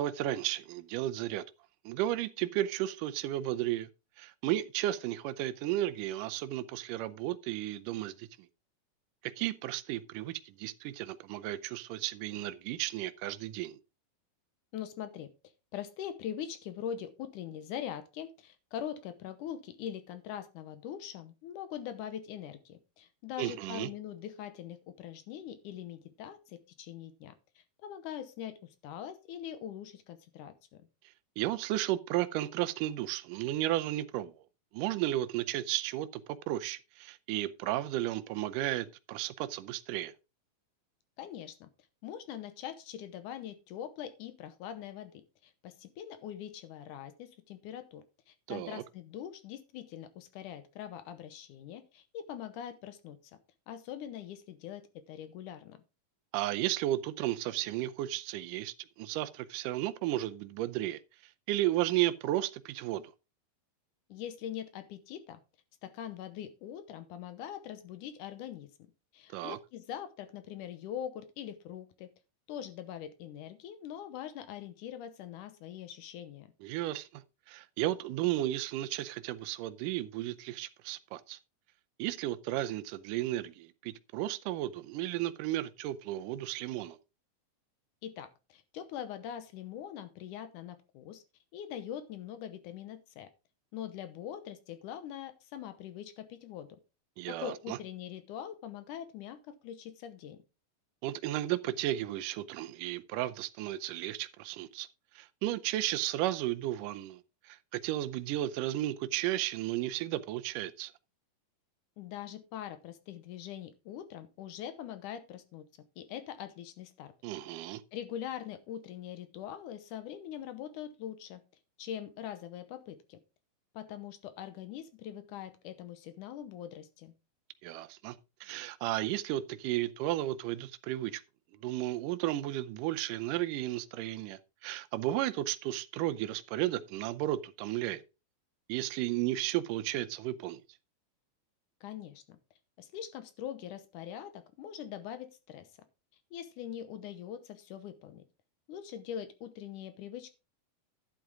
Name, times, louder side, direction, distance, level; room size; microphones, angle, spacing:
voice 1, 0.0-1.4 1.9-3.9 4.2-8.3 9.2-13.8 23.4-23.9 31.4-34.3 34.7-40.1 48.5-48.8 56.3-61.0 61.5-63.1 69.3-69.6 76.6-77.2 77.5-81.4 82.0-87.0 97.2-97.8 101.0-104.9 105.2-107.2 107.5-110.9 117.2-117.8 127.6-131.2 131.6-138.0 138.7-140.6, right 14 dB, 75° right, 2.1 m, -33 dB
voice 2, 14.7-15.3 15.7-27.3 27.8-30.8 41.2-41.7 42.0-53.2 53.7-55.8 64.1-65.4 65.8-68.7 69.1-72.1 72.5-76.5 88.0-91.2 91.5-93.3 93.7-96.7 97.3-100.4 112.0-115.7 116.0-117.1 117.9-121.4 121.8-123.2 123.7-127.1 141.8-142.4 142.8-145.7 146.3-148.2 148.7-150.4, left 10 dB, 70° left, 2.2 m, -42 dB
11.5 x 7.7 x 3.6 m
omnidirectional pair, 4.1 m